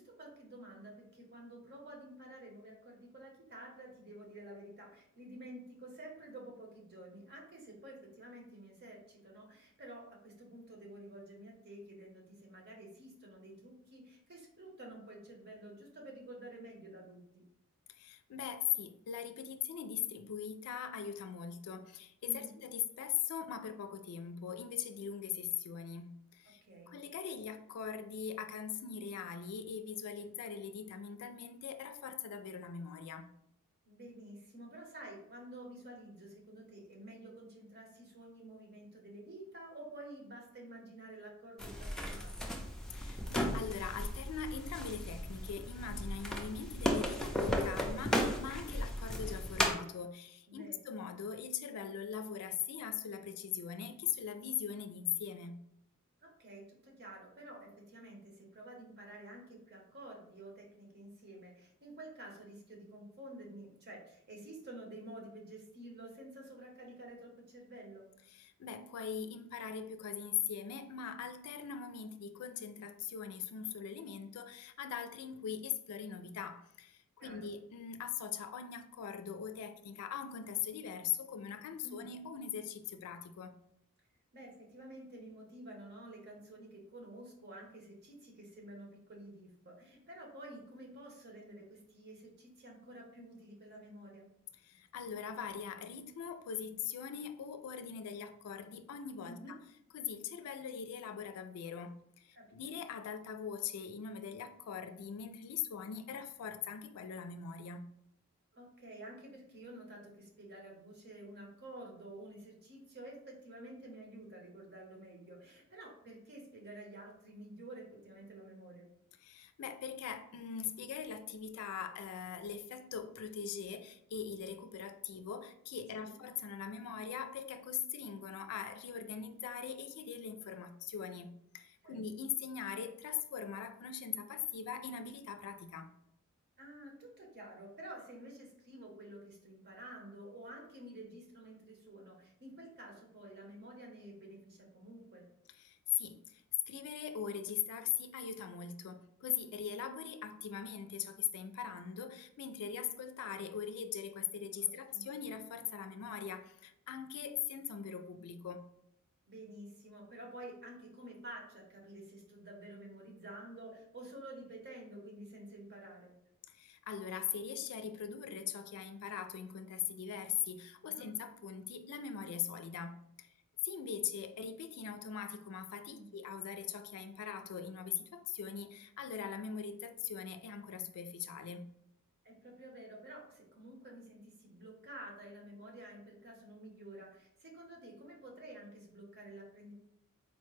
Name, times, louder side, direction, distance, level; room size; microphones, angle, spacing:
voice 1, 0.0-17.4 22.2-22.5 26.7-27.0 33.8-42.5 50.5-50.8 56.2-68.1 77.2-77.5 81.8-82.1 84.3-94.3 99.3-99.5 102.3-102.4 108.5-118.9 126.0-126.2 131.8-132.0 136.6-145.3 154.6-155.2 159.3-166.1 170.9-171.1 175.9-176.1 182.2-189.7, right 1 dB, 50° right, 0.9 m, -51 dB
voice 2, 17.9-26.6 26.9-33.3 42.9-55.6 68.3-83.6 94.6-99.6 99.9-107.9 119.2-135.9 145.5-158.7 166.5-173.3 173.6-181.7, left 8 dB, 80° left, 0.3 m, -41 dB
sound 1, 41.6-49.7, equal, 5° left, 0.3 m, -36 dB
4.2 x 2.1 x 3.1 m
head